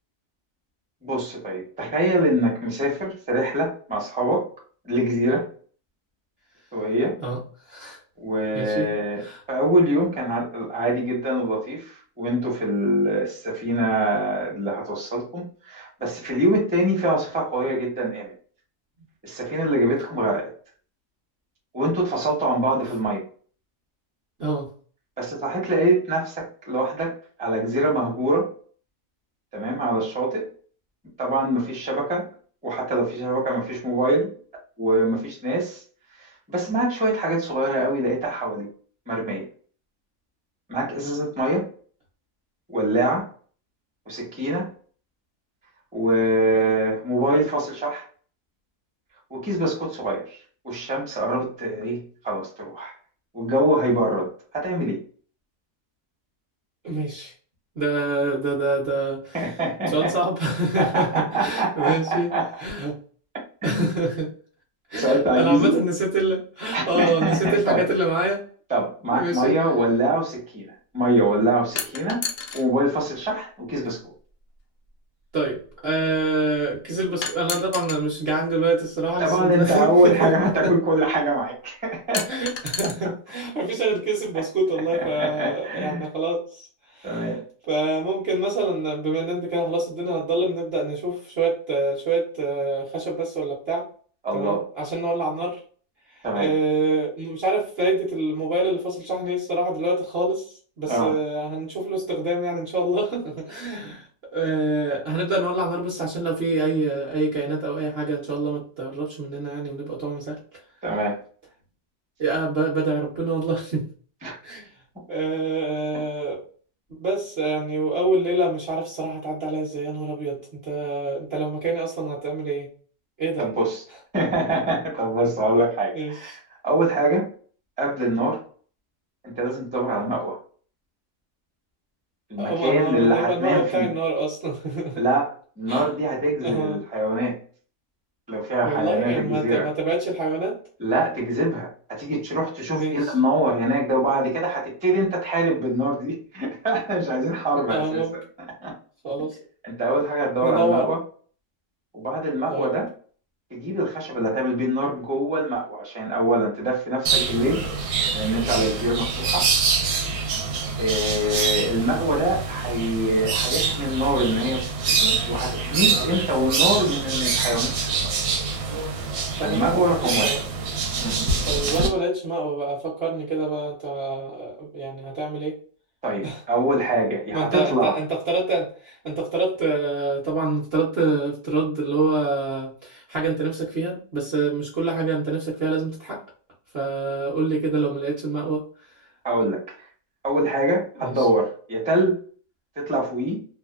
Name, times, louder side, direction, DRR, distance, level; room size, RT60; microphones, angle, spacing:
voice 1, 1.0-4.5 4.8-5.5 6.7-7.2 8.2-18.3 19.2-20.5 21.7-23.2 25.2-27.1 27.4-28.5 29.5-30.5 31.2-32.3 32.6-34.3 34.8-35.8 36.5-38.7 39.1-39.4 40.7-41.6 42.7-43.3 44.1-44.7 45.9-48.0 49.3-50.4 50.6-52.9 53.3-55.0 59.3-60.1 60.8-62.5 63.6-63.9 65.0-65.7 66.7-67.8 68.7-72.2 72.5-74.0 79.2-82.3 82.8-82.9 84.3-84.4 84.9-86.0 87.0-87.4 94.2-94.7 96.2-96.5 100.9-101.1 110.8-111.2 114.2-114.3 123.4-123.8 124.1-126.3 126.6-127.3 127.8-128.4 129.2-130.4 132.3-133.9 135.0-137.4 138.3-139.7 140.8-148.0 148.6-148.7 149.6-151.0 151.9-152.9 153.5-157.6 158.1-159.5 160.8-167.9 169.4-170.4 171.0-171.2 176.0-177.9 189.2-189.6 190.2-192.2 192.8-193.4, right 1 dB, 10° right, -3 dB, 0.4 m, -24 dB
voice 2, 7.7-8.0 8.5-8.9 9.2-9.4 24.4-24.7 56.8-57.3 57.8-59.4 59.9-62.3 62.6-63.0 63.6-64.3 64.9-68.4 69.1-69.6 75.3-80.7 82.3-86.7 86.9-87.2 87.7-93.9 94.3-95.6 96.3-100.5 100.8-104.0 104.3-110.4 112.2-113.9 114.4-114.7 115.1-116.4 116.9-122.7 123.2-123.5 125.9-126.2 132.4-135.0 135.7-135.8 136.4-136.8 138.6-140.6 142.7-143.1 147.7-148.1 149.0-149.4 150.4-150.9 152.5-152.7 169.1-170.4 171.5-175.6 176.2-176.4 177.3-186.2 186.7-188.6 191.0-191.3, right 2 dB, 50° right, -3 dB, 0.7 m, -25 dB
sound 1, 71.8-72.6 73.9-74.0 77.2-78.0 79.5-79.6 82.1-82.9, left 6 dB, 70° left, 0.7 m, -30 dB
Pet shop, 157.0-171.9, right 5 dB, 75° right, 1.1 m, -25 dB
2.7 x 2.2 x 2.3 m, 0.41 s
omnidirectional pair, 1.7 m